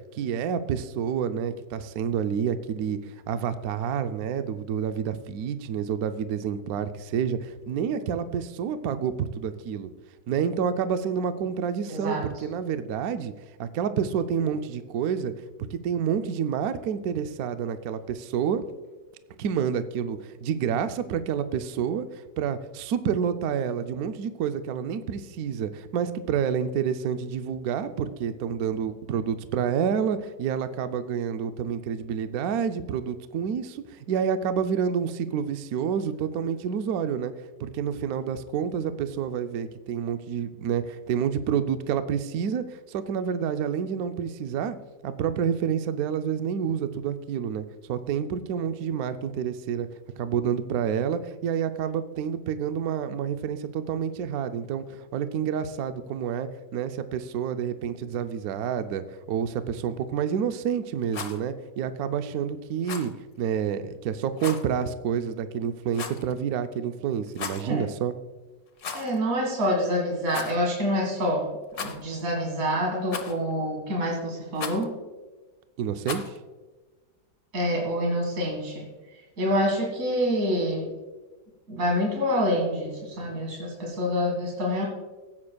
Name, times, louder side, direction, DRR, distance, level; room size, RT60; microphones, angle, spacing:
voice 1, 0.1-3.0 3.3-9.9 10.3-13.3 13.6-15.3 15.7-18.6 19.4-37.3 37.6-44.8 45.0-49.9 50.2-63.1 63.4-68.1 75.8-76.3, right 7 dB, 70° right, 9 dB, 0.9 m, -28 dB
voice 2, 11.9-12.2 67.6-67.8 68.9-74.9 77.5-78.9 79.4-80.9 81.7-84.9, equal, 50° right, -1 dB, 2.3 m, -27 dB
Rattle, 61.0-61.4 62.8-63.1 64.4-64.7 65.9-66.3 67.3-67.7 68.8-69.2 69.5-69.6 70.3-70.6 71.7-72.2 73.1-73.5 74.6-74.9 76.0-76.4, left 6 dB, 55° left, 1.0 m, -36 dB
16.0 x 8.6 x 2.3 m, 1.2 s
omnidirectional pair, 1.9 m